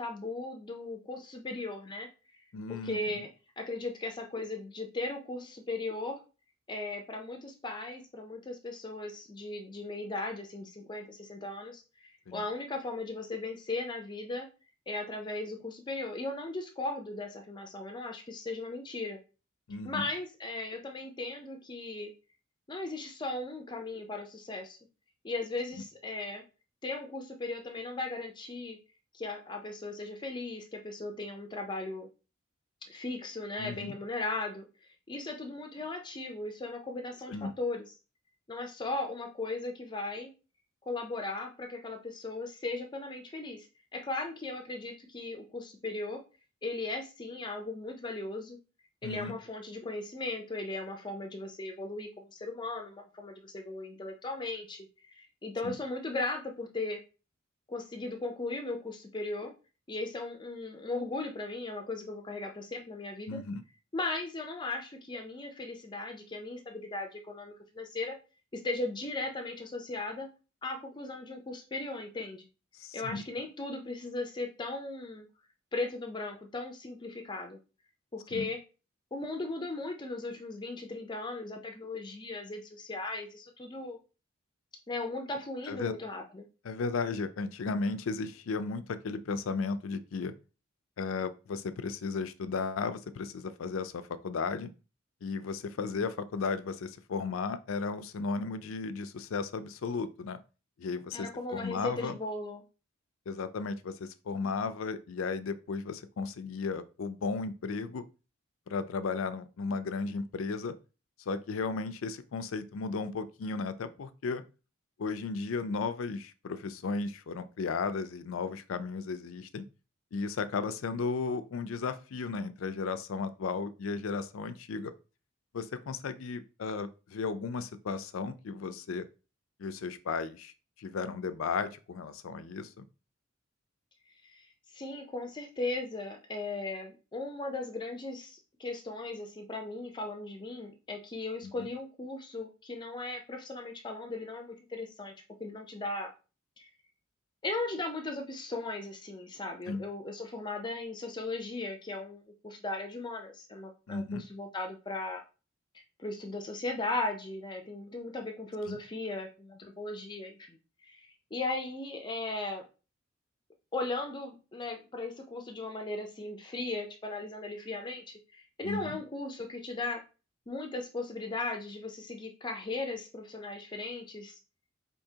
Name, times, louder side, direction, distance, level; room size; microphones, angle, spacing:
voice 1, 0.0-2.1 2.7-3.3 3.6-6.2 6.7-14.5 14.9-19.2 19.8-22.1 22.7-24.8 25.2-26.4 26.8-28.8 29.1-32.1 32.8-34.7 35.1-37.8 38.5-40.3 40.9-43.7 43.9-46.2 46.6-48.6 49.0-57.0 57.7-59.5 59.9-63.4 63.9-68.2 68.5-70.3 70.6-72.5 72.9-75.3 75.7-77.6 78.1-78.6 79.1-84.0 84.9-86.5 101.1-102.6 134.2-145.1 145.4-146.1 146.6-146.7 147.4-155.2 155.7-162.6 163.7-170.0 170.5-174.3, left 2 dB, 20° left, 0.5 m, -37 dB
voice 2, 2.5-3.2 12.3-12.4 19.7-20.1 33.6-34.0 37.3-37.5 49.0-49.4 55.6-55.7 63.3-63.6 72.8-73.2 78.3-78.5 85.7-85.9 86.6-90.3 91.0-94.7 95.2-100.4 100.8-102.2 103.3-108.0 108.7-110.7 111.3-114.4 115.0-119.6 120.1-124.9 125.5-129.1 129.6-130.5 130.8-132.9 141.6-141.7 149.7-149.8 153.9-154.2 158.7-158.8 168.6-169.0, left 4 dB, 80° left, 0.4 m, -35 dB
4.6 x 2.8 x 2.8 m
head